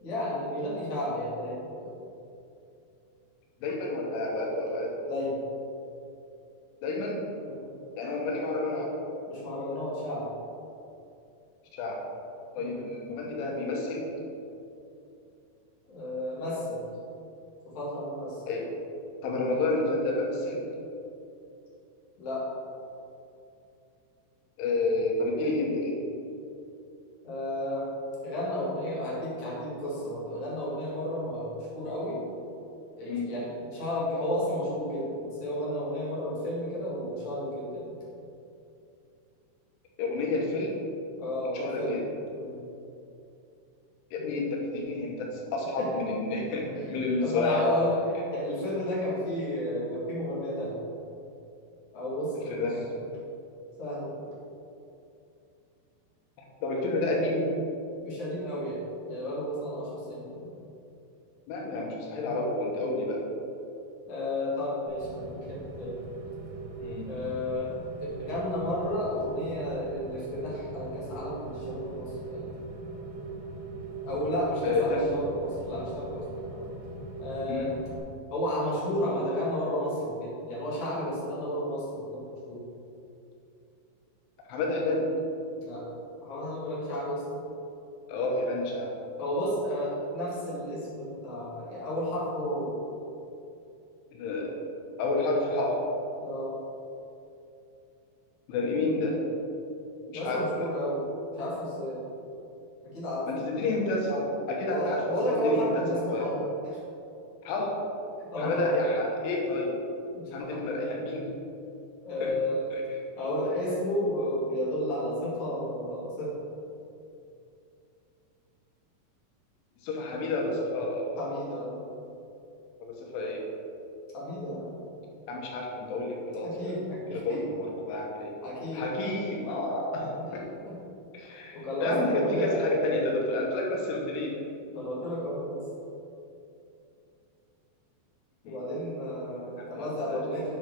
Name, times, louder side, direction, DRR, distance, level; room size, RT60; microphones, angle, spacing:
voice 1, 0.0-1.9 5.0-5.4 7.4-7.8 9.3-10.3 12.5-12.9 15.9-16.8 17.7-18.6 22.2-22.5 27.2-27.9 28.2-32.2 32.9-38.0 41.2-42.0 42.3-42.6 45.8-46.0 46.7-46.9 47.2-50.8 51.9-52.7 52.9-53.1 53.8-54.3 58.0-58.8 59.1-60.5 64.1-66.0 67.0-67.7 68.0-72.5 74.0-76.7 77.2-77.7 78.3-82.6 85.6-85.8 86.2-87.4 89.2-92.7 96.2-96.6 100.1-101.1 101.3-102.0 102.8-103.7 104.7-106.4 108.2-108.7 110.1-110.9 112.0-112.7 113.2-116.3 121.2-121.8 124.1-124.7 126.4-127.4 128.4-128.9 130.0-130.2 130.6-130.8 131.5-132.6 134.7-135.6 138.4-140.5, left 1 dB, 50° left, -7 dB, 2.4 m, -32 dB
voice 2, 3.6-4.9 6.8-7.2 8.0-8.9 11.7-12.0 12.6-14.1 18.5-18.7 19.2-20.6 24.6-25.9 33.1-33.3 40.0-40.8 41.6-42.0 44.1-47.7 52.5-52.8 56.6-57.5 61.5-63.2 66.8-67.1 74.6-75.0 77.5-77.7 84.5-85.1 88.1-88.9 94.1-94.5 95.0-95.8 98.5-99.2 100.1-100.7 103.3-105.2 105.4-105.7 105.9-106.3 107.5-107.7 108.4-109.8 110.3-111.3 112.2-112.3 112.7-112.8 119.8-121.2 122.8-123.4 125.3-126.8 127.1-128.3 128.7-130.4 131.1-134.4 138.5-138.6 139.6-140.2, left 2 dB, 80° left, -1 dB, 3.5 m, -30 dB
Rain, 64.9-78.0, right 3 dB, 70° right, 3.4 m, -40 dB
8.6 x 4.8 x 4.7 m, 2.7 s
omnidirectional pair, 5.5 m